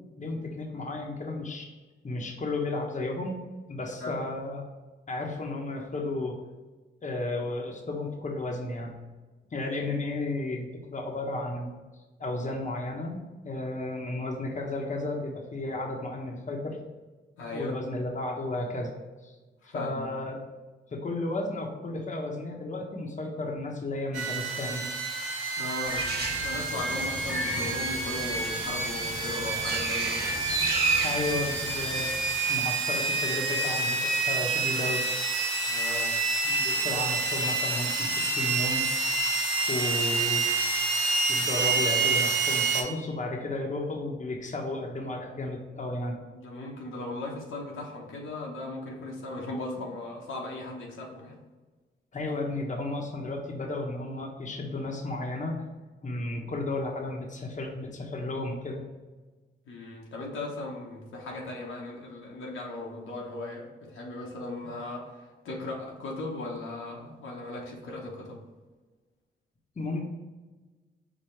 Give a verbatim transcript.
ليهم تكنيك معين كده، مش مش كله بيلعب زيهم، بس اه. آه، عرفوا ان هم يفرضوا آه، اسلوبهم في كل وزن يعني. يعني الام ام اي بتبقى عباره عن اوزان معينه، آه، من وزن كذا لكذا بيبقى فيه عدد معين من الفايتر، ايوه والوزن اللي بعده وهكذا. فاهم. ففي كل وزن او في كل فئه وزنيه دلوقتي مسيطر الناس اللي هي من داغستان. اه انا اسمع ان هم اصلا كلهم بيكونوا بيحاربوا صدر وحاجات زي كده. ايوه بس آه، معسكرات التدريب بتاعهم بتبقى شديده أوي. اه. بيدخلوا على نفسهم مثلا ممكن ستين يوم، ويتدربوا يعملوا نفسهم خالص، وبعد كده يروحوا بيكسبوا ويقدموا أداء جامد أوي يعني. ده ممكن، ده لو اللايف ستايل بتاعهم كده ده ممكن يكون السبب ان هم اصلا صعب اي حد يكسبهم يعني. أيوة يا ابني، ده هم أصلا دلوقتي بدأوا إن هم يشدوا ناس معينة من كل دول العالم، بتسافر بتسافر لهم كده. امم طب انت مثلا في حاجة تانية بقى، ننقل نرجع لموضوع الهواية، بتحب مثلا آه، تقرأ كتب ولا ولا مالكش في قراءة الكتب؟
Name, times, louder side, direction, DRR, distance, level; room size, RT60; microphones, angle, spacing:
voice 1, 0.0-1.7 2.0-3.4 3.7-4.6 5.1-6.4 7.0-9.0 9.5-11.7 12.2-16.8 17.5-18.9 19.2-19.3 19.6-20.4 20.9-24.9 31.0-32.1 32.5-35.0 36.4-38.8 39.7-40.9 41.3-46.2 52.1-55.6 56.0-58.8 69.8-70.0, left 2 dB, 40° left, 1 dB, 0.9 m, -33 dB
voice 2, 3.8-4.2 17.4-17.8 19.6-20.1 25.6-26.1 26.4-30.3 35.6-36.1 36.7-36.9 46.3-51.4 59.6-68.4, left 2 dB, 85° left, -2 dB, 1.0 m, -37 dB
sound 1, 24.1-42.8, right 3 dB, 90° right, 0.7 m, -28 dB
Bird, 25.8-32.3, right 2 dB, 55° right, 1.2 m, -33 dB
4.8 x 2.3 x 4.4 m, 1.3 s
cardioid pair, 60°, 20 cm